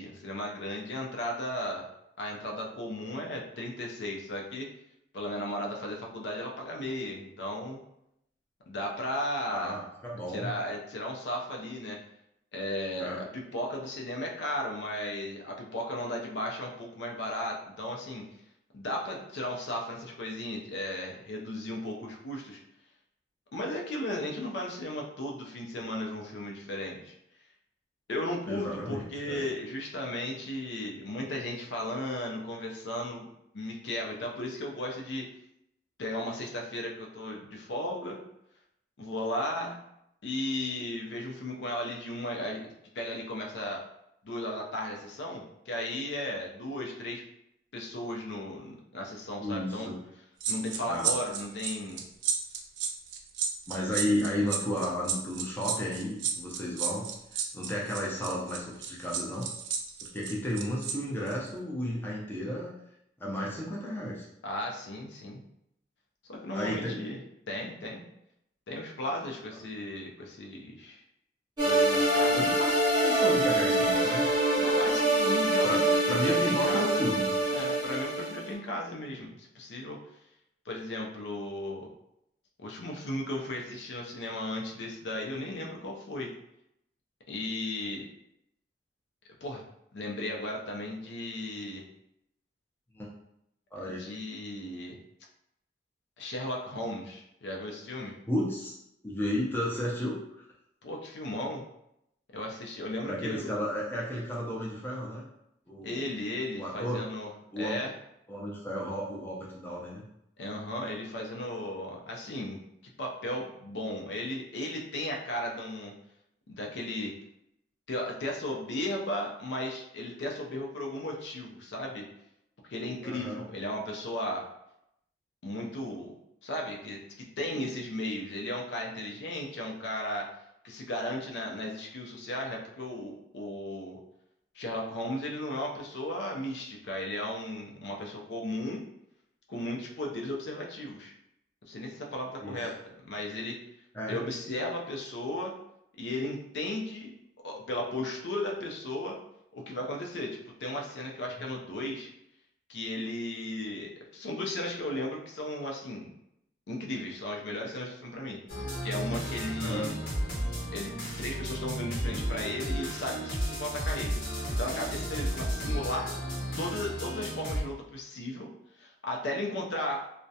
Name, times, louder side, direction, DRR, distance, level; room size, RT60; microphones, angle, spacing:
voice 1, 0.0-1.9 2.2-4.7 5.1-7.8 8.7-9.8 10.3-12.0 12.5-18.2 18.7-22.6 23.5-27.1 28.1-33.2 33.5-35.3 36.0-38.2 39.0-39.8 40.2-43.8 44.2-47.2 47.7-49.9 50.5-52.0 64.4-65.4 66.3-67.2 67.5-68.0 68.7-71.0 71.6-72.5 74.6-77.0 77.5-80.0 80.7-81.9 82.6-86.3 87.3-88.1 89.4-89.6 89.9-91.8 93.8-95.0 96.2-98.1 100.8-101.6 102.3-103.5 105.8-107.3 107.6-107.9 110.4-112.6 113.0-115.9 116.5-117.1 117.9-122.0 122.7-124.4 125.4-126.1 126.4-127.0 127.4-130.3 130.6-134.0 134.5-138.8 139.5-141.1 141.6-142.8 143.1-143.6 144.1-145.5 146.0-147.1 147.4-149.2 149.5-152.1 152.7-156.1 156.7-158.4 158.8-160.0 160.7-164.1 164.6-166.1 166.6-168.5 168.8-170.0, left 1 dB, 75° left, 0 dB, 0.5 m, -35 dB
voice 2, 9.5-10.5 13.0-13.2 28.5-29.4 49.4-49.9 50.9-51.1 53.7-57.1 57.5-59.5 60.1-62.7 63.2-64.3 66.5-67.0 72.3-72.7 73.0-74.2 75.6-75.8 76.1-77.3 92.9-93.1 93.7-94.1 98.3-98.8 99.0-100.2 103.1-105.2 105.7-106.1 106.6-107.0 107.5-107.9 108.3-110.0 123.0-123.4 142.4-142.6 143.9-144.2 159.6-159.9, equal, 10° left, -4 dB, 0.4 m, -33 dB
sound 1, 50.4-60.9 61.3-61.5, right 7 dB, 85° right, 0.4 m, -32 dB
sound 2, 71.6-78.5, right 1 dB, 25° right, 0.8 m, -25 dB
sound 3, 158.5-167.6, equal, 55° left, 0.8 m, -33 dB
2.3 x 2.1 x 2.6 m, 0.79 s
head